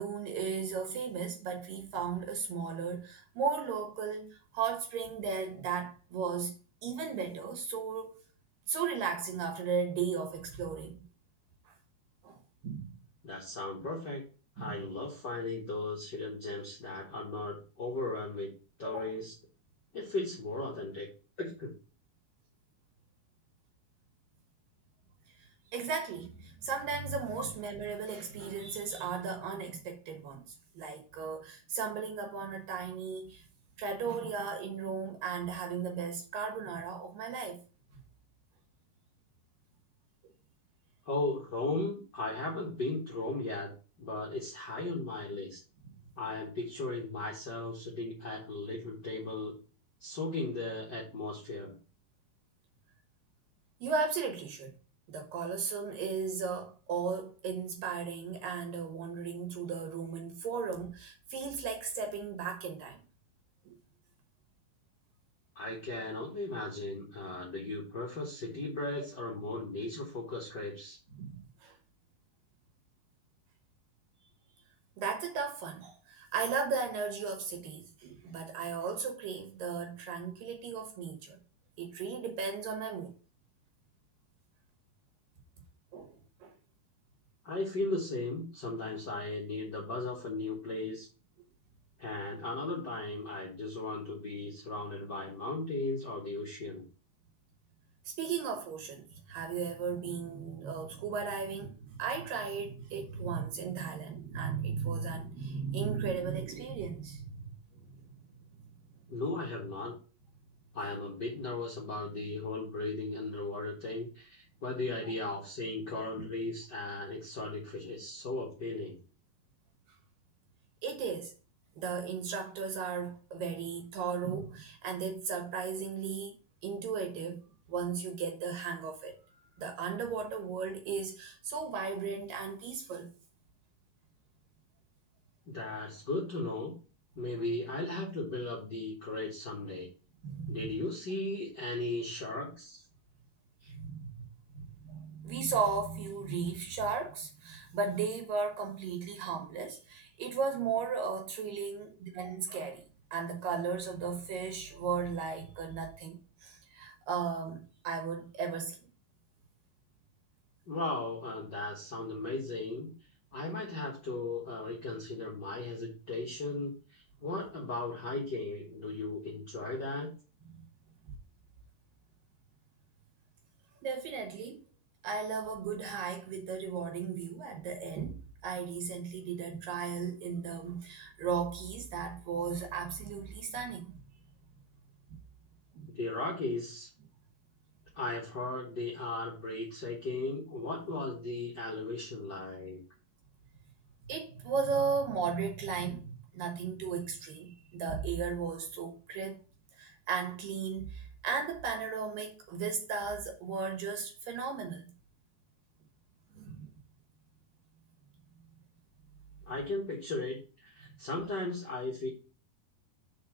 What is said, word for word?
Lagoon is uh, famous, but we found a smaller, more local hot spring there that was even better. So, so relaxing after a day of exploring. That sounds perfect. I love finding those hidden gems that are not overrun with tourists. It feels more authentic. Exactly. Sometimes the most memorable experiences are the unexpected ones, like uh, stumbling upon a tiny trattoria in Rome and having the best carbonara of my life. Oh, Rome. I haven't been to Rome yet, but it's high on my list. I am picturing myself sitting at a little table, soaking the atmosphere. You absolutely should. The Colosseum is uh, all inspiring, and uh, wandering through the Roman Forum feels like stepping back in time. I can only imagine. Uh, do you prefer city breaks or more nature-focused trips? That's a tough one. I love the energy of cities, but I also crave the tranquility of nature. It really depends on my mood. I feel the same. Sometimes I need the buzz of a new place, and another time I just want to be surrounded by mountains or the ocean. Speaking of oceans, have you ever been uh, scuba diving? I tried it once in Thailand and it was an incredible experience. No, I have not. I am a bit nervous about the whole breathing underwater thing, but the idea of seeing coral reefs and exotic fish is so appealing. It is. The instructors are very thorough and it's surprisingly intuitive once you get the hang of it. The underwater world is so vibrant and peaceful. That's good to know. Maybe I'll have to build up the courage someday. Did you see any sharks? We saw a few reef sharks, but they were completely harmless. It was more uh, thrilling than scary, and the colors of the fish were like uh, nothing um, I would ever see. Wow, uh, that sounds amazing. I might have to uh, reconsider my hesitation. What about hiking? Do you enjoy that? Definitely. I love a good hike with a rewarding view at the end. I recently did a trial in the Rockies that was absolutely stunning. The Rockies, I've heard they are breathtaking. What was the elevation like? It was a moderate climb, nothing too extreme. The air was so crisp and clean, and the panoramic vistas were just phenomenal. I can picture it. Sometimes I feel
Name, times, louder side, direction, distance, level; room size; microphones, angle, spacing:
voice 1, 0.0-6.5 6.8-8.2 8.7-11.0 11.7-11.8 12.2-12.4 12.6-12.9 14.6-14.8 18.8-19.1 25.4-33.4 33.8-37.6 53.8-54.7 55.1-63.0 63.7-63.8 71.2-71.8 75.0-81.4 81.8-83.1 85.9-86.1 86.4-86.5 98.1-107.5 116.2-116.3 120.8-121.3 121.8-126.4 126.6-127.4 127.7-133.1 140.2-140.7 143.7-144.2 144.5-152.8 153.1-156.2 156.4-158.8 173.8-174.6 175.0-184.0 185.7-185.9 194.0-199.4 199.8-204.9 206.3-206.7, right 6 dB, 70° right, 2.7 m, -36 dB
voice 2, 13.2-14.2 14.6-18.5 18.8-19.3 19.9-21.1 21.4-21.7 41.0-43.7 44.0-45.6 46.2-49.5 50.0-51.7 65.5-71.0 87.4-91.1 92.0-96.8 109.1-110.0 110.7-119.0 135.5-136.7 137.1-139.9 140.5-142.8 143.6-143.7 160.7-162.9 163.3-170.1 185.9-186.9 187.9-192.8 209.5-212.1, left 2 dB, 85° left, 0.9 m, -37 dB
5.4 x 5.0 x 6.0 m
omnidirectional pair, 4.4 m